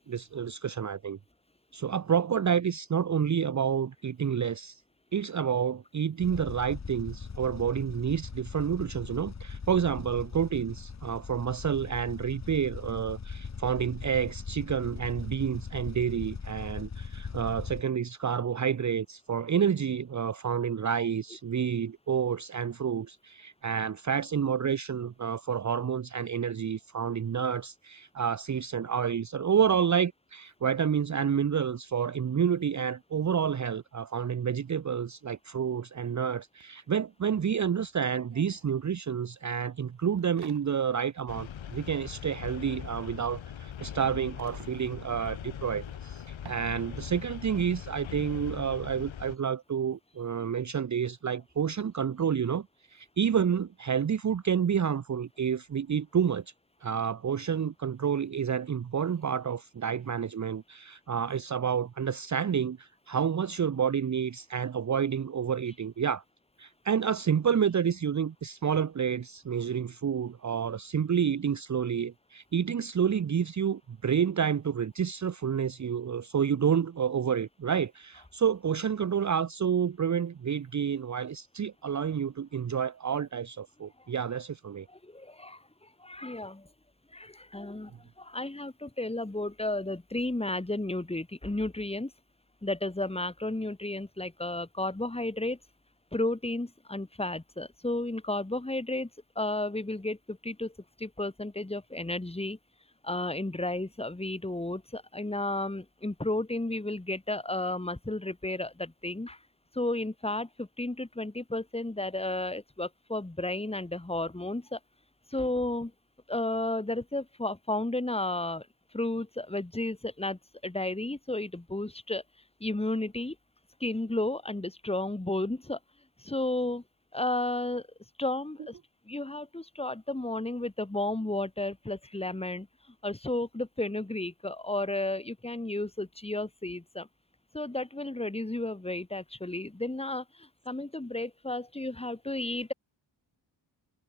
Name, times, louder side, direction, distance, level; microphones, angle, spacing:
voice 1, 0.1-1.2 1.7-4.8 5.1-56.4 56.8-66.2 66.6-84.9, right 7 dB, 40° right, 0.8 m, -29 dB
sound 1, 6.2-17.8, left 5 dB, 35° left, 2.1 m, -40 dB
sound 2, 36.6-36.7 36.9-47.3, right 6 dB, 55° right, 7.7 m, -56 dB
sound 3, 41.3-49.3, left 9 dB, 80° left, 3.2 m, -41 dB
voice 2, 84.9-86.7 87.1-92.1 92.6-95.6 96.1-99.1 99.4-102.6 103.0-109.4 109.7-114.8 115.3-115.9 116.3-118.7 118.9-122.2 122.6-123.4 123.8-125.8 126.2-126.8 127.1-127.8 128.2-128.8 129.1-137.1 137.5-142.7, left 2 dB, 15° left, 5.8 m, -33 dB
wide cardioid pair, 145°, 46 cm